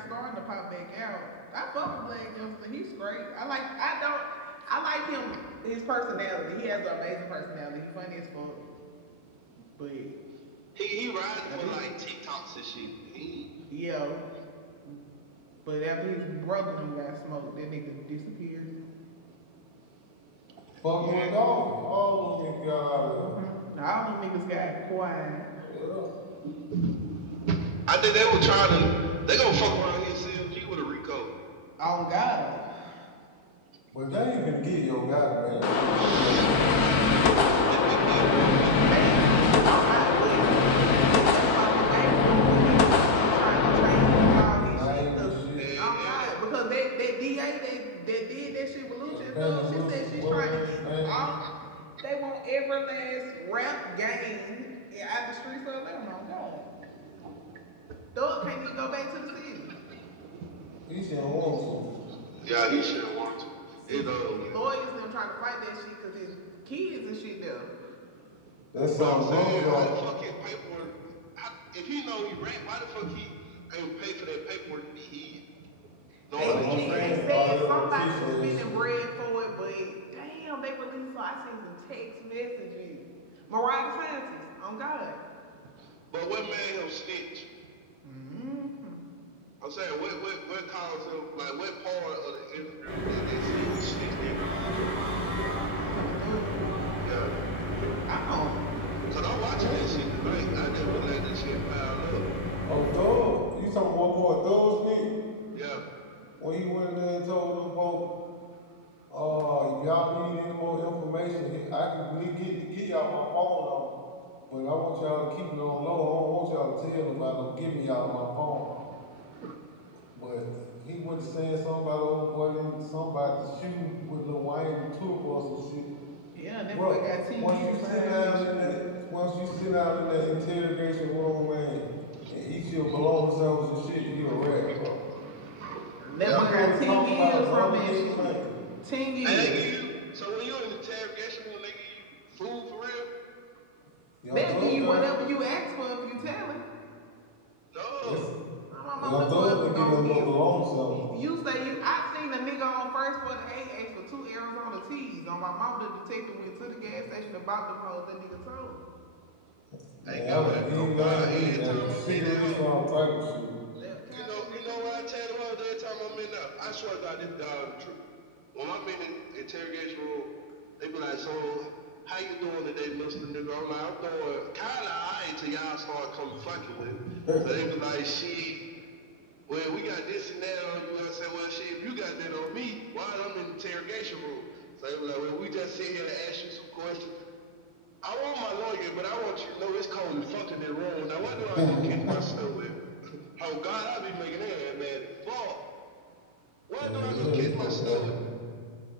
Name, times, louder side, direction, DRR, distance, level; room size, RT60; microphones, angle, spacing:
voice 1, 0.0-8.6 9.8-10.1 11.4-11.8 13.7-14.2 14.8-15.0 15.7-18.7 22.9-25.5 31.8-33.0 36.8-37.8 38.9-39.3 39.6-45.5 45.7-51.4 52.0-56.6 58.2-59.7 62.7-63.0 63.9-66.3 66.7-67.9 76.3-83.0 83.5-85.2 88.0-89.1 95.8-96.6 97.8-101.2 126.3-128.7 136.0-138.4 138.8-139.6 144.3-146.6 148.7-150.3 151.1-158.8 163.8-165.1, right 2 dB, 60° right, 2 dB, 1.1 m, -33 dB
voice 2, 10.8-13.4 21.0-21.3 26.4-31.3 35.9-37.1 37.7-38.9 45.6-46.3 49.0-49.1 50.2-51.1 51.4-51.5 56.6-57.6 57.9-58.0 59.5-63.4 63.9-64.6 69.0-70.9 71.4-73.3 73.7-75.4 76.3-77.1 86.1-87.4 89.6-94.4 97.0-97.3 99.1-102.2 105.5-105.8 119.3-119.6 129.3-130.2 130.9-131.0 131.6-133.2 133.8-136.4 139.2-139.9 140.1-142.0 142.3-143.1 147.7-148.3 160.1-162.6 164.1-167.9 168.5-170.2 170.8-171.7 172.1-177.2 177.4-178.6 179.5-184.4 184.8-187.1 188.0-192.7 193.4-195.6 196.7-198.1, right 4 dB, 85° right, 5 dB, 1.3 m, -33 dB
voice 3, 20.8-23.3 25.7-26.0 33.9-36.7 44.6-45.7 49.1-51.2 60.9-61.8 68.7-69.9 76.4-78.8 102.7-105.1 106.4-108.0 109.1-113.9 114.5-118.9 120.2-120.4 120.8-125.8 126.7-127.0 127.4-128.8 129.1-131.8 132.3-135.0 136.2-138.5 144.2-145.0 148.0-148.2 149.0-151.0 160.0-163.5 177.3-177.4 191.6-192.2 196.8-198.1, left 2 dB, 45° left, -4 dB, 2.0 m, -28 dB
sound 1, 35.6-44.4, left 4 dB, 85° left, 1.3 m, -22 dB
between two train carriages I, 92.8-103.2, equal, 35° right, 2.4 m, -31 dB
17.0 x 7.1 x 2.7 m, 2.2 s
omnidirectional pair, 1.6 m